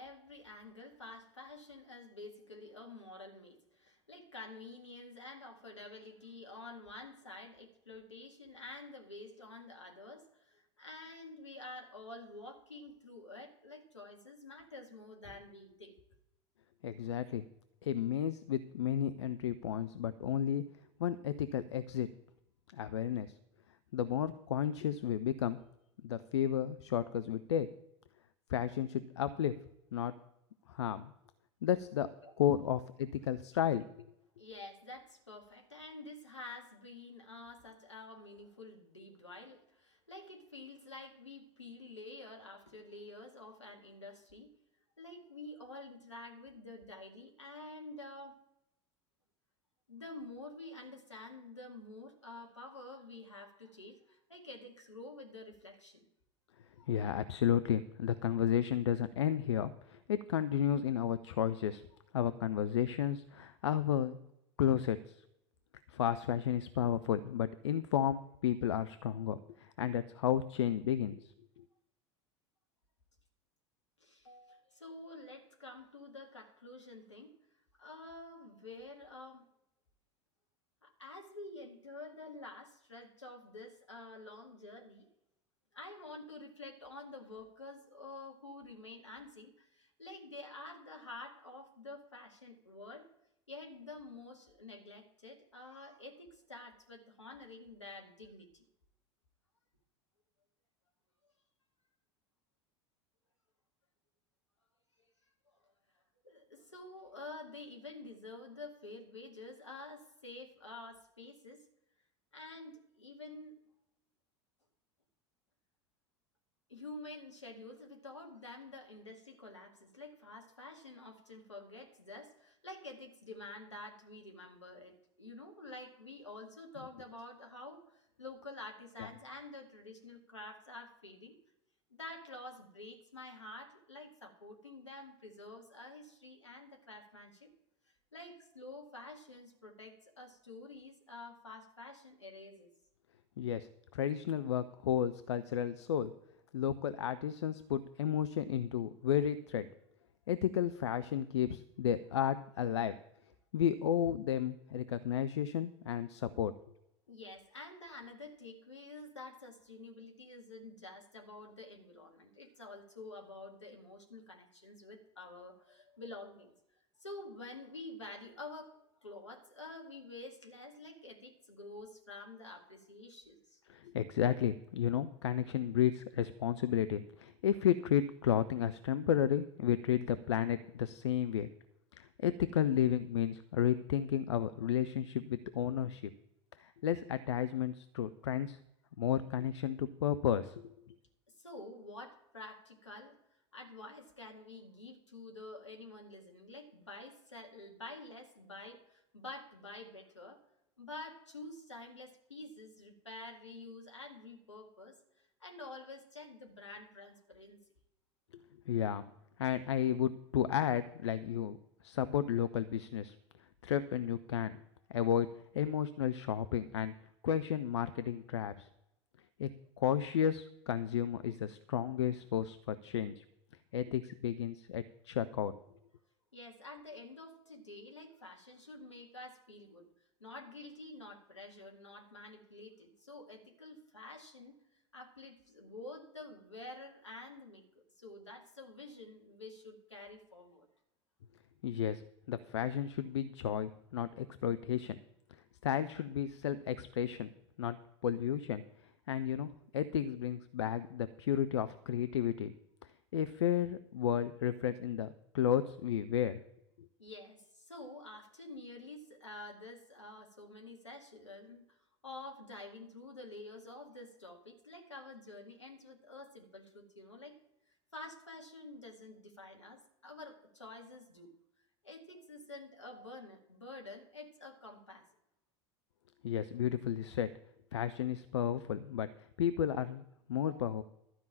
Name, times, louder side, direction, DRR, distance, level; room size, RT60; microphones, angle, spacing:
voice 1, 0.0-15.9 32.2-32.3 32.7-32.8 34.4-44.5 45.0-48.4 49.9-56.1 74.0-77.3 77.8-79.5 80.8-85.1 85.7-93.1 93.5-98.6 105.5-105.6 106.2-111.6 112.3-113.5 116.7-131.4 131.9-137.5 138.1-142.7 157.1-166.5 167.0-173.6 191.4-193.2 193.5-200.4 200.8-205.0 205.4-207.6 226.3-229.9 230.2-234.6 234.9-240.7 257.0-261.8 262.0-267.4 267.9-271.3 271.8-275.1 280.4-280.8, left 2 dB, 90° left, 2 dB, 2.0 m, -49 dB
voice 2, 16.8-17.4 17.8-20.6 21.0-22.1 22.7-23.3 23.9-25.6 26.0-27.7 28.5-29.5 29.9-30.1 30.7-31.1 31.6-32.1 32.4-33.8 56.9-61.8 62.1-64.2 64.6-65.2 65.9-71.3 71.6-71.7 143.4-143.7 143.9-146.1 146.5-149.7 150.3-153.0 153.5-156.5 173.7-181.5 181.9-186.1 186.6-188.6 189.0-190.7 208.7-209.1 209.4-211.6 211.8-213.2 213.6-214.6 214.9-215.3 215.5-216.9 217.2-218.7 219.4-219.5 219.8-223.2 223.7-225.5 241.6-242.0 242.3-245.0 245.6-247.3 247.6-247.8 248.0-248.6 249.1-252.5 253.1-256.4 276.2-277.3 277.7-279.1 279.4-280.0 280.3-280.8, left 10 dB, 70° left, 13 dB, 0.5 m, -32 dB
12.5 x 5.4 x 8.6 m, 0.82 s
figure-of-eight pair, 75°, 15 cm